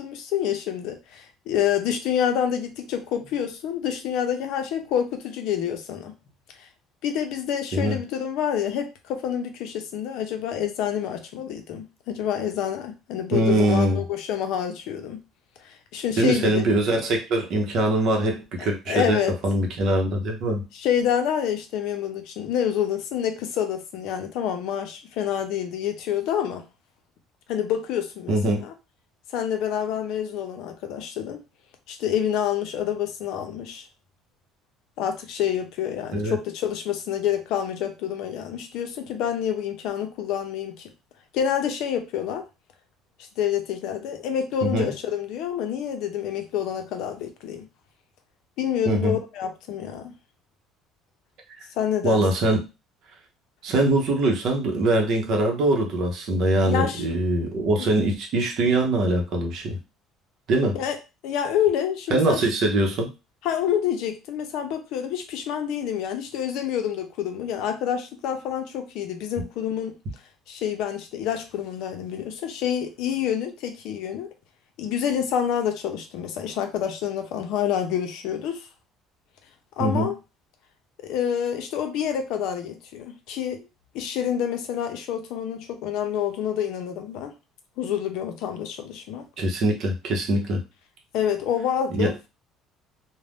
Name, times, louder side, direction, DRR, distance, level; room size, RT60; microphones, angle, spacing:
voice 1, 0.0-6.1 6.6-6.7 7.0-15.2 15.6-16.6 18.6-19.4 20.7-26.6 27.5-28.7 29.3-31.4 31.9-33.9 35.0-40.9 41.3-42.4 43.4-47.7 48.6-50.1 51.8-52.2 56.7-57.0 57.8-58.0 60.7-61.0 61.2-62.5 63.4-69.9 70.5-74.3 74.8-78.7 79.8-80.1 81.0-83.6 83.9-87.3 87.8-89.3 91.1-92.3, left 9 dB, 70° left, 6 dB, 0.6 m, -27 dB
voice 2, 13.3-14.0 16.2-19.2 19.4-20.6 28.3-28.6 36.1-36.4 44.6-44.9 48.9-49.2 52.0-52.6 53.6-59.8 60.5-60.8 62.1-63.1 79.8-80.1 89.4-90.6 91.9-92.1, right 1 dB, 50° right, 2 dB, 0.8 m, -22 dB
2.5 x 2.1 x 3.4 m, 0.27 s
cardioid pair, 155°, 0 cm